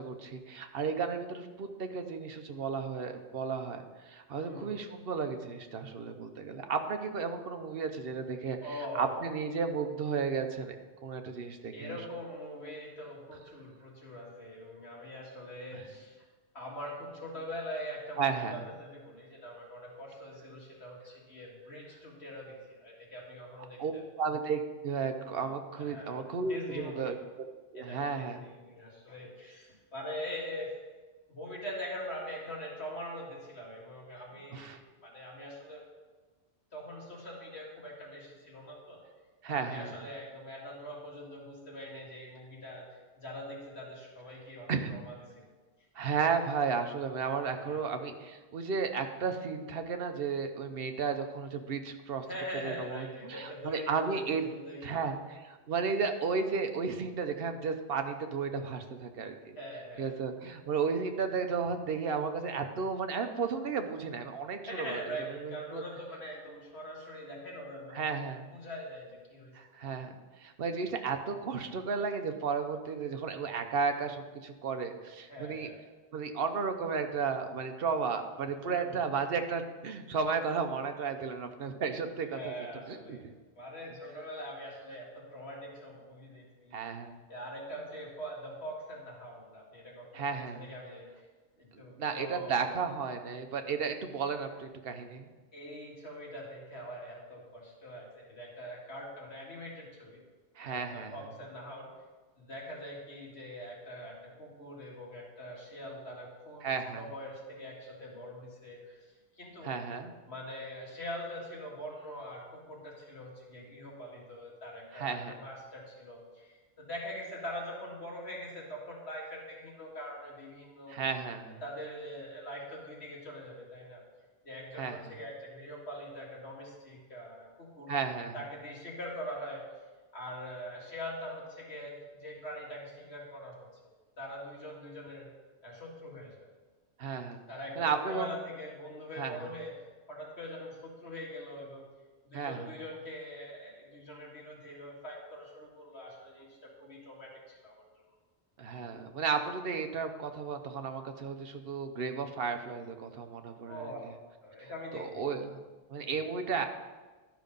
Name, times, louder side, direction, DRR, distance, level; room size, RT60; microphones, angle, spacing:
voice 1, 0.0-8.6 9.0-10.8 11.0-12.0 15.7-15.9 18.2-18.6 23.8-23.9 24.2-27.1 27.7-28.4 34.5-34.8 39.4-40.0 44.7-44.9 46.0-52.3 52.6-54.4 54.8-59.3 60.0-65.0 65.4-65.8 67.9-68.4 69.5-75.7 76.1-82.5 82.9-83.3 86.7-87.2 90.1-90.6 91.7-95.3 100.6-101.1 106.6-107.0 109.6-110.2 114.9-115.3 120.9-121.6 124.8-125.1 127.9-128.3 137.0-137.4 137.8-138.3 139.2-139.5 142.3-142.7 148.6-153.9 154.9-155.6 155.9-156.7, right 5 dB, 60° right, 6 dB, 1.0 m, -33 dB
voice 2, 4.4-4.8 8.6-9.3 11.7-16.2 16.5-24.0 25.8-27.2 27.7-30.8 31.3-35.8 36.7-39.0 39.5-42.9 43.2-45.1 47.6-47.8 52.3-55.0 59.5-60.1 64.6-68.2 68.5-69.5 75.3-75.8 78.7-79.1 82.3-83.2 83.6-86.8 87.3-91.1 91.6-92.8 95.5-100.2 100.6-101.9 102.4-109.0 109.4-109.8 110.3-120.9 121.6-124.0 124.4-127.9 128.3-129.6 130.1-133.7 134.2-135.3 135.6-136.5 137.5-139.7 140.1-141.9 142.3-147.8 153.7-154.0 154.4-155.2 156.0-156.2, equal, 70° left, -3 dB, 2.3 m, -43 dB
11.5 x 5.1 x 5.3 m, 1.3 s
omnidirectional pair, 1.2 m